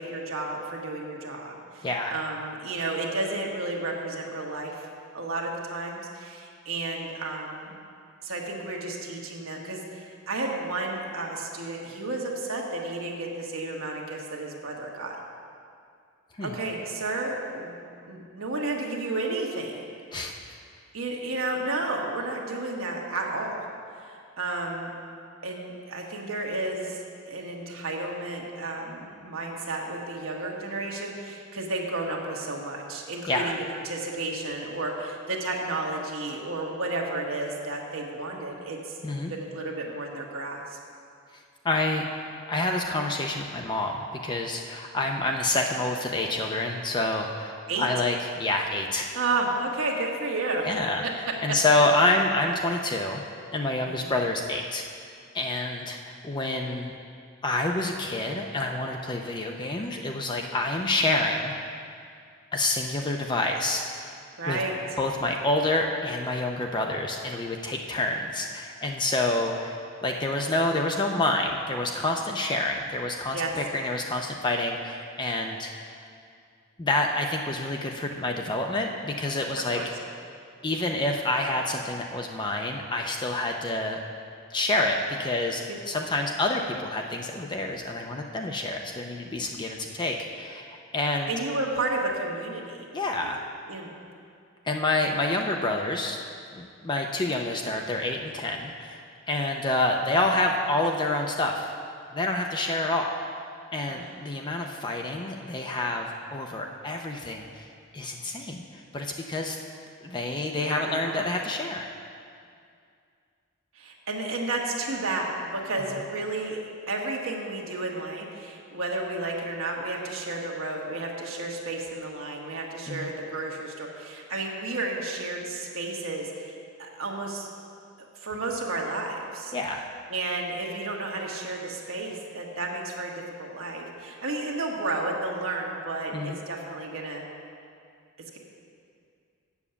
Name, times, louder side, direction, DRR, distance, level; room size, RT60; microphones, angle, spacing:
voice 1, 0.0-4.9 5.1-7.7 8.2-15.2 16.4-17.8 18.0-19.7 20.9-23.5 24.0-24.9 25.4-27.0 27.3-39.0 39.3-40.8 47.7-47.9 49.1-51.9 53.8-54.0 64.4-64.8 73.3-73.5 79.6-79.9 91.3-92.8 93.2-93.3 93.7-93.9 103.8-104.1 110.6-111.2 113.7-127.5 128.2-129.5 130.1-137.3 138.3-138.4, right 2 dB, 75° right, 0 dB, 1.3 m, -32 dB
voice 2, 41.6-42.1 42.5-49.1 50.6-51.1 51.4-53.2 53.5-54.8 55.3-56.9 57.4-61.5 62.5-64.1 64.5-64.6 65.0-75.9 76.8-79.8 80.6-84.0 84.5-91.3 92.9-93.4 94.6-96.2 96.5-99.0 99.3-101.7 102.1-103.2 103.7-107.7 107.9-109.6 110.0-111.9 122.9-123.1 129.5-129.8 136.1-136.4, left 2 dB, 20° left, 2 dB, 0.5 m, -28 dB
8.5 x 7.1 x 6.9 m, 2.3 s
head